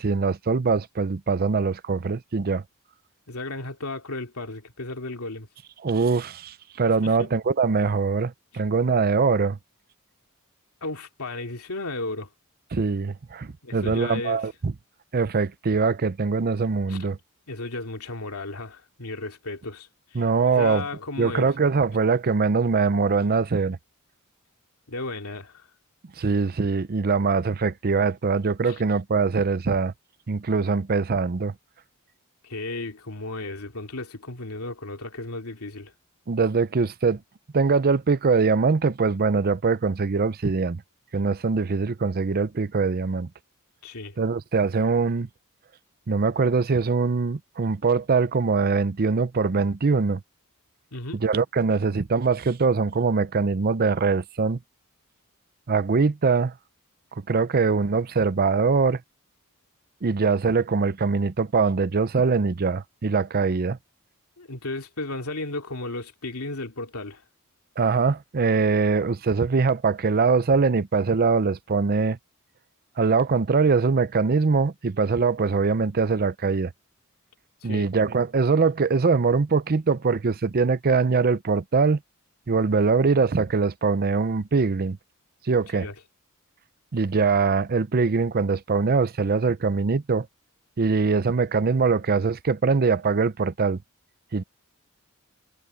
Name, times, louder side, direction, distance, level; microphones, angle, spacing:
voice 1, 0.0-2.6 5.8-9.6 12.7-14.7 15.1-17.2 20.1-20.8 21.2-23.8 26.2-29.9 30.3-31.5 36.3-37.2 37.5-40.8 41.1-43.3 44.2-45.3 46.1-50.2 51.2-54.6 55.7-56.5 57.3-59.0 60.0-63.8 67.8-72.2 73.0-76.7 77.6-82.0 82.5-85.0 85.5-85.9 86.9-90.3 90.8-93.8 94.3-94.4, right 4 dB, 45° right, 0.6 m, -22 dB
voice 2, 3.3-5.5 7.0-7.3 8.5-8.6 10.8-12.3 13.6-14.5 16.9-17.1 17.5-20.2 20.5-21.5 24.9-25.7 28.6-28.8 32.4-35.9 43.8-44.2 50.9-51.2 64.4-67.2 77.6-77.9 85.7-85.9, left 2 dB, 80° left, 2.6 m, -34 dB
head